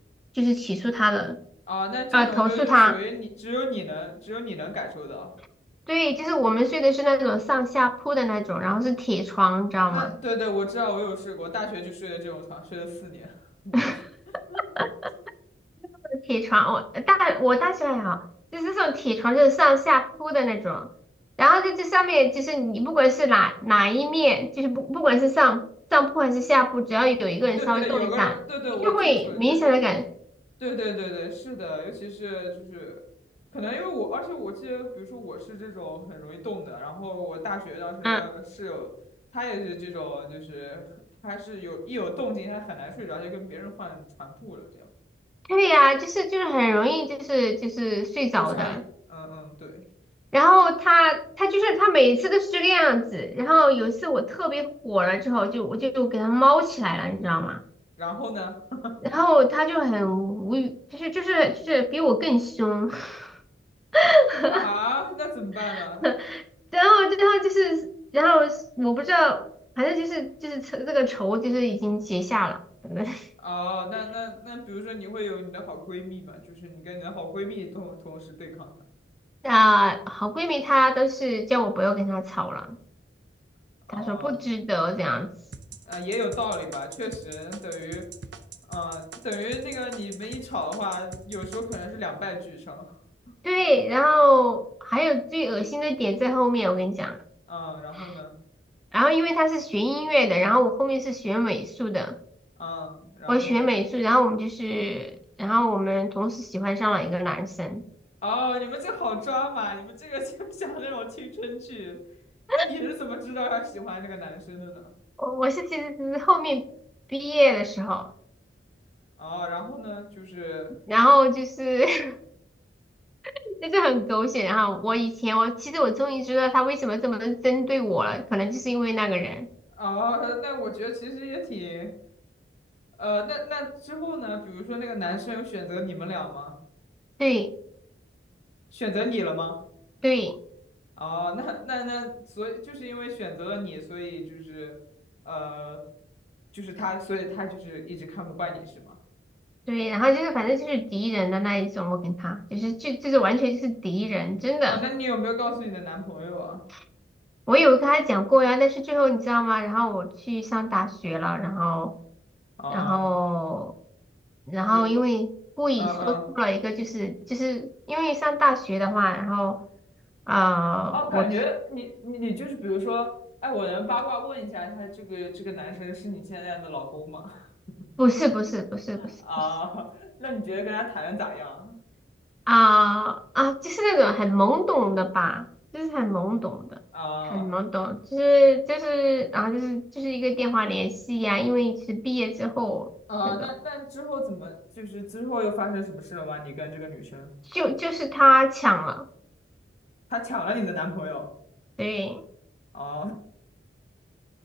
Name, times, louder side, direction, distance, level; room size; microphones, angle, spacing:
voice 1, 0.4-1.4 2.1-3.0 5.9-10.1 13.7-14.4 14.8-15.1 16.1-18.2 18.5-20.9 21.4-25.6 25.9-28.4 28.8-30.1 38.0-38.2 45.5-48.8 50.3-57.6 59.1-63.3 63.9-64.7 66.0-66.4 66.7-67.9 68.1-69.5 69.8-73.2 79.4-82.8 83.9-85.3 93.4-97.2 98.0-98.1 98.9-102.2 103.3-107.8 112.5-112.7 115.2-116.6 117.1-118.1 120.9-122.2 123.5-129.5 137.2-137.5 140.0-140.4 149.7-154.8 157.5-161.9 162.7-163.7 164.5-165.3 165.6-169.6 170.3-171.2 178.0-179.1 182.5-185.5 185.7-186.8 187.3-192.9 193.2-193.4 197.5-199.0 201.8-202.2, equal, ahead, 0.5 m, -23 dB
voice 2, 1.7-5.3 9.9-13.3 13.6-13.9 14.3-14.8 15.1-15.2 27.6-29.8 30.6-33.0 33.5-38.9 39.3-40.9 41.2-44.8 48.4-48.8 49.1-49.8 58.0-58.9 64.5-66.1 73.4-78.7 83.9-84.4 85.9-88.0 88.7-92.9 93.3-93.4 97.5-98.3 102.6-103.7 108.2-112.0 112.5-114.9 119.2-120.7 129.8-131.9 133.0-136.5 138.7-139.6 141.0-142.1 142.4-144.7 145.2-145.8 146.5-149.0 154.7-156.6 162.6-163.1 164.7-164.9 165.8-166.2 170.9-173.1 173.4-177.5 178.9-181.7 186.9-187.5 193.1-197.3 200.1-201.3 202.7-203.1, left 2 dB, 40° left, 1.5 m, -32 dB
sound 1, 85.5-90.4 90.7-91.8, right 5 dB, 80° right, 0.8 m, -41 dB
11.0 x 9.0 x 2.7 m
head